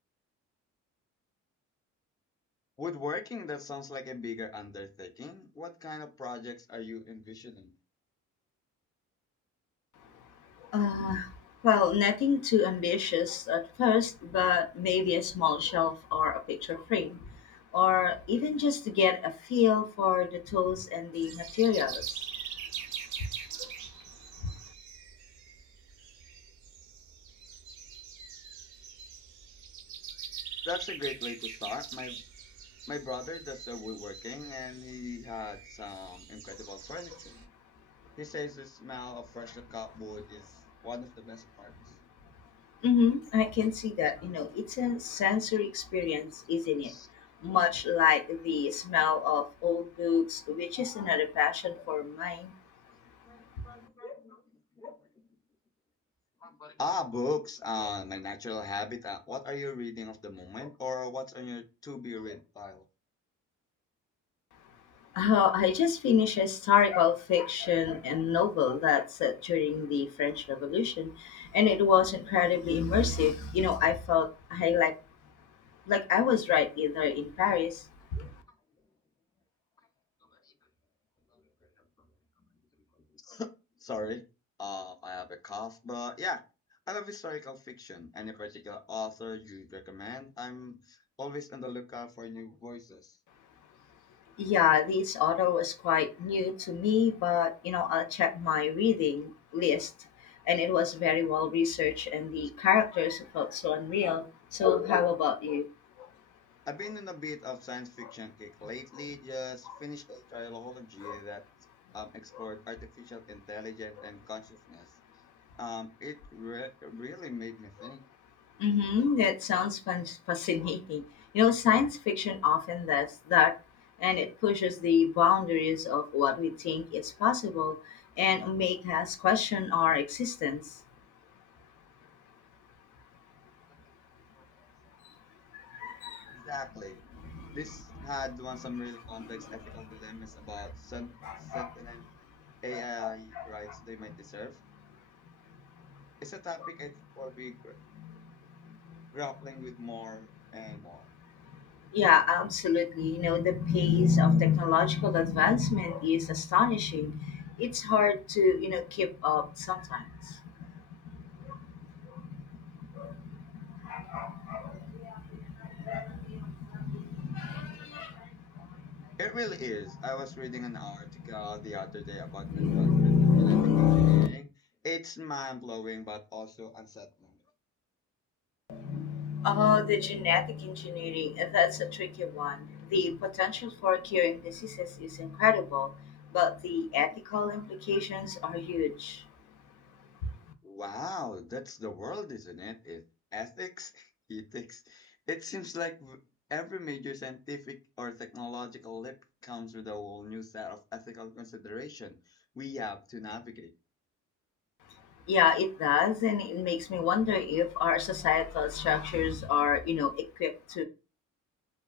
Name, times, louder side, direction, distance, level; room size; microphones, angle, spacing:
voice 1, 2.8-7.7 30.7-32.2 32.9-37.5 38.2-41.9 44.2-44.3 45.1-45.2 46.8-47.1 47.4-47.6 51.8-51.9 53.3-54.4 54.8-55.0 56.4-62.8 78.2-78.3 80.3-80.5 81.3-81.4 83.2-83.5 83.8-84.2 84.6-86.4 86.7-93.2 106.7-111.4 111.9-114.9 115.6-118.0 136.3-137.0 137.5-141.1 141.4-142.0 142.6-144.6 146.2-147.7 149.1-151.1 169.2-172.9 173.4-173.6 174.1-174.5 174.8-177.4 190.6-193.0 193.3-196.2 196.5-199.1 199.4-203.7, left 4 dB, 15° left, 0.3 m, -40 dB
voice 2, 10.6-11.3 11.6-22.2 23.6-23.7 24.4-24.5 42.8-46.9 47.4-52.5 65.1-74.9 75.9-77.8 78.2-78.3 94.4-99.9 100.2-104.3 104.5-105.7 106.0-106.1 111.0-111.2 112.3-112.5 117.8-117.9 118.6-121.0 121.3-123.6 124.0-130.8 135.5-136.5 137.3-137.6 139.2-139.5 140.6-140.7 141.2-141.7 142.7-143.8 148.0-148.3 148.6-149.1 150.7-150.8 151.5-151.6 151.9-160.4 161.2-161.6 162.0-162.4 162.9-163.2 163.5-168.3 168.5-168.7 169.0-169.2 172.4-174.3 178.7-189.2 205.3-210.8, left 8 dB, 80° left, 0.5 m, -28 dB
sound 1, 21.1-37.4, right 8 dB, 70° right, 0.5 m, -43 dB
2.8 x 2.2 x 2.3 m
cardioid pair, 90°, 30 cm